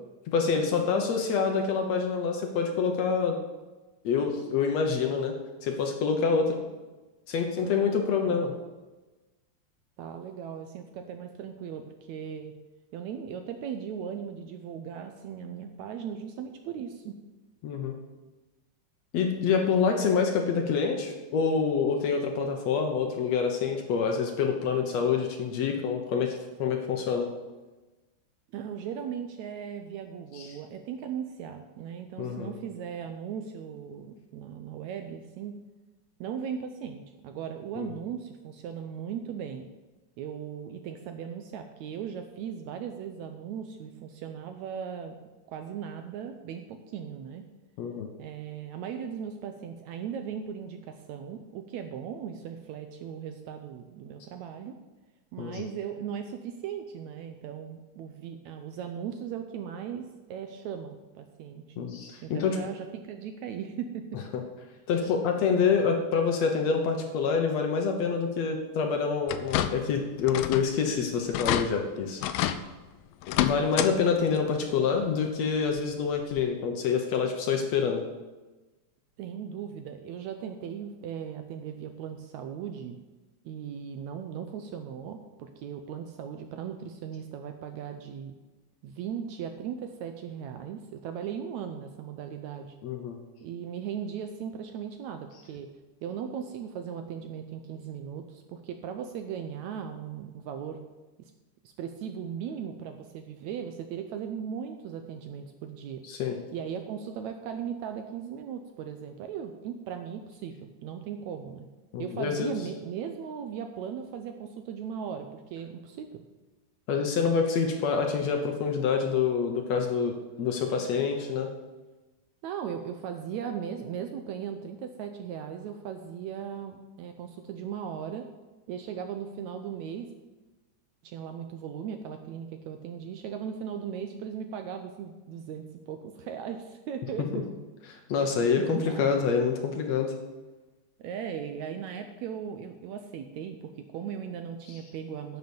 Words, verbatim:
Tipo assim, ele só tá associado àquela página lá, você pode colocar. Eu, eu imagino, né? Você possa colocar outra. Sem, sem ter muito problema. Tá, legal. Assim eu fico até mais tranquila, porque eu nem, eu até perdi o ânimo de divulgar assim a minha página justamente por isso. Uhum. E, e é por lá que você mais capta cliente? Ou, ou tem outra plataforma, outro lugar assim? Tipo, às vezes pelo plano de saúde te indicam? Como é que, como é que funciona? Não, geralmente é via Google. É, tem que anunciar, né? Então, se não Uhum. fizer anúncio na, na web, assim, não vem paciente. Agora, o Uhum. anúncio funciona muito bem. Eu, e tem que saber anunciar, porque eu já fiz várias vezes anúncio e funcionava quase nada, bem pouquinho, né? Uhum. É, a maioria dos meus pacientes ainda vem por indicação, o que é bom, isso reflete o resultado do meu trabalho, mas Uhum. eu, não é suficiente, né? Então, o vi- ah, os anúncios é o que mais é, chama o paciente. Uhum. Então, Então, já, tipo, já fica a dica aí. então, tipo, atender, para você atender no particular, ele vale mais a pena do que trabalhar no. no- É que eu, eu esqueci se você falou já isso. Vale mais a pena atender no particular do que às vezes numa clínica, onde você ia ficar lá tipo, só esperando. Sem dúvida. Eu já tentei é, atender via plano de saúde e não, não funcionou, porque o plano de saúde para nutricionista vai pagar de vinte a trinta e sete reais. Eu trabalhei um ano nessa modalidade Uhum. e me rendi assim praticamente nada, porque eu não consigo fazer um atendimento em quinze minutos, porque para você ganhar um valor es- expressivo mínimo para você viver, você teria que fazer muitos atendimentos por dia. E Sim. aí a consulta vai ficar limitada a quinze minutos, por exemplo. Aí, para mim, é impossível, não tem como, né? Eu Uhum. E às fazia, me- vezes, mesmo via plano, eu fazia consulta de uma hora, porque é impossível. às vezes você não vai conseguir tipo, atingir a profundidade do, do caso do, do seu paciente, né? Não, eu, eu fazia, mes- mesmo ganhando trinta e sete reais, eu fazia é, consulta de uma hora, e aí chegava no final do mês, tinha lá muito volume, aquela clínica que eu atendi, chegava no final do mês, tipo, eles me pagavam, assim, duzentos e poucos reais. Nossa, aí é complicado, aí é muito complicado. É, e aí na época eu, eu, eu aceitei, porque como eu ainda não tinha pego a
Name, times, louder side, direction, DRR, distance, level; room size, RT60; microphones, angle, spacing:
voice 1, 0.3-3.4 4.0-5.3 5.6-6.6 7.3-8.5 17.6-18.0 19.1-27.3 30.3-30.5 32.2-32.5 37.8-37.9 47.8-48.1 55.4-55.6 61.8-62.6 64.3-64.4 64.9-72.2 73.4-78.0 92.8-93.2 106.1-106.4 111.9-112.5 116.9-121.5 137.3-137.4 138.1-140.1, left 6 dB, 65° left, 3 dB, 1.9 m, -27 dB
voice 2, 0.9-1.5 7.6-8.4 10.0-12.5 12.9-17.2 28.5-35.6 36.2-39.7 40.2-45.2 45.5-47.5 48.2-54.8 55.3-61.6 62.2-64.2 79.2-83.0 83.5-88.4 88.8-92.8 93.4-95.7 96.0-100.8 101.2-101.3 101.6-106.0 106.5-111.7 112.0-116.2 122.4-128.3 128.7-130.1 131.0-137.5 138.4-139.2 141.0-145.4, right 8 dB, 75° right, 6 dB, 1.8 m, -38 dB
sound 1, 69.3-70.0 70.3-70.7 71.0-71.1 71.3-71.7 72.2-72.6 73.2-73.9 74.3-74.4 75.8-75.9 76.4-76.5, left 12 dB, 85° left, 2.2 m, -28 dB
11.0 x 6.6 x 7.0 m, 1.2 s
omnidirectional pair, 3.8 m